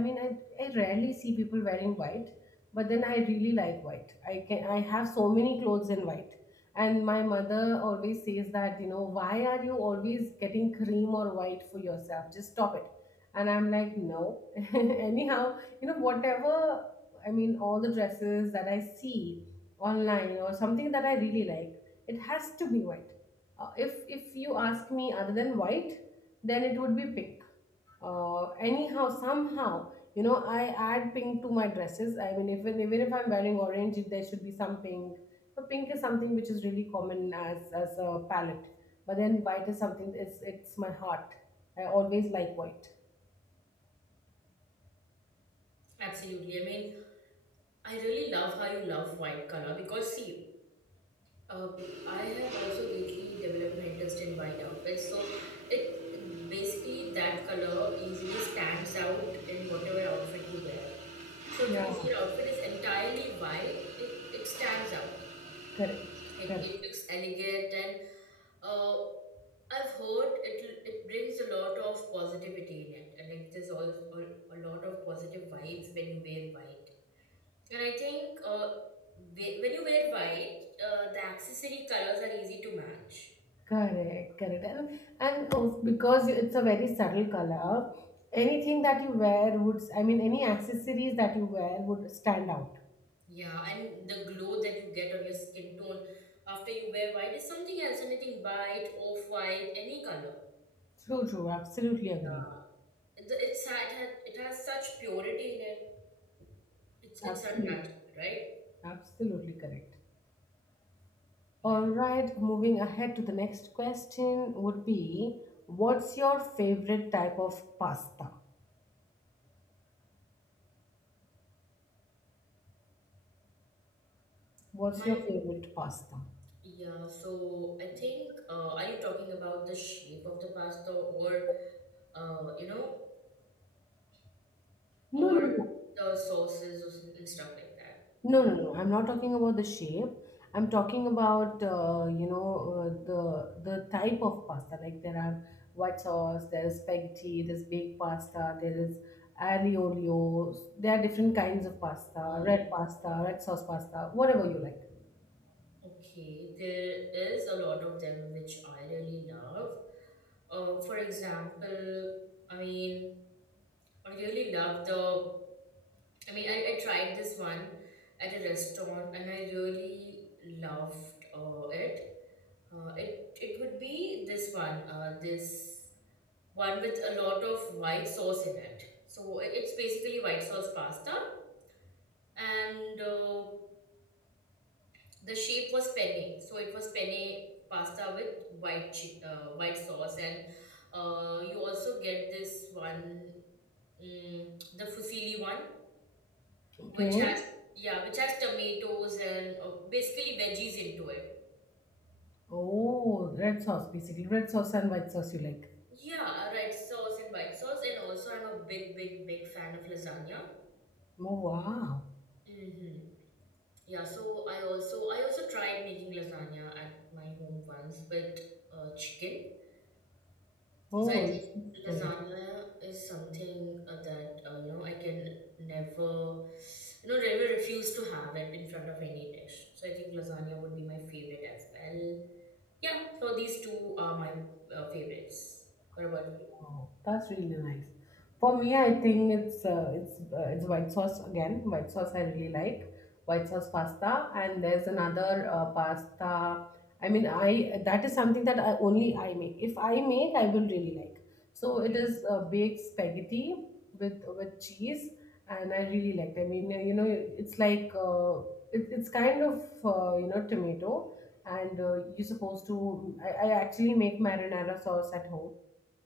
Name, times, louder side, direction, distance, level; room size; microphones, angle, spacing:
voice 1, 0.0-2.3 2.7-6.2 6.7-12.8 13.3-16.9 17.1-19.4 19.8-21.7 22.1-23.0 23.6-26.0 26.4-27.4 28.0-29.9 30.2-35.2 35.6-38.6 39.1-41.3 41.8-42.8 61.7-62.0 65.8-66.1 66.5-66.6 83.7-88.0 88.3-92.7 101.1-102.5 107.2-107.8 108.8-109.8 111.6-115.4 115.7-118.4 124.7-126.3 135.1-135.7 138.2-140.2 140.5-145.4 145.7-149.0 149.4-154.7 196.8-197.3 202.5-205.6 211.2-212.0 220.9-221.4 221.9-222.1 236.6-237.8 238.4-242.8 243.3-246.7 247.0-251.1 251.6-255.1 255.5-258.5 258.7-261.1 261.5-265.5, left 2 dB, 15° left, 0.4 m, -31 dB
voice 2, 46.0-47.0 47.8-50.4 51.5-55.9 56.1-60.9 61.5-65.1 66.4-69.0 69.7-76.7 77.7-78.7 79.2-80.5 80.8-83.3 93.3-100.3 102.2-102.6 103.2-105.8 107.2-107.8 108.1-108.4 111.6-111.8 124.9-125.2 126.6-131.5 132.1-132.9 135.1-135.5 136.0-137.9 138.3-138.4 152.2-152.6 155.8-159.7 160.5-162.1 162.5-163.1 164.0-165.2 166.3-171.9 172.7-175.7 176.5-181.3 182.4-183.5 184.9-187.4 187.7-193.3 194.0-195.6 196.9-197.4 197.7-201.2 205.9-210.5 212.5-213.0 213.9-218.3 218.7-219.4 221.0-221.4 221.7-225.3 225.6-232.2 232.8-234.4 234.7-235.6 236.0-236.3 251.9-252.0, right 1 dB, 55° right, 3.4 m, -37 dB
sound 1, 51.8-66.8, right 1 dB, 35° right, 1.1 m, -45 dB
18.5 x 6.8 x 2.5 m
head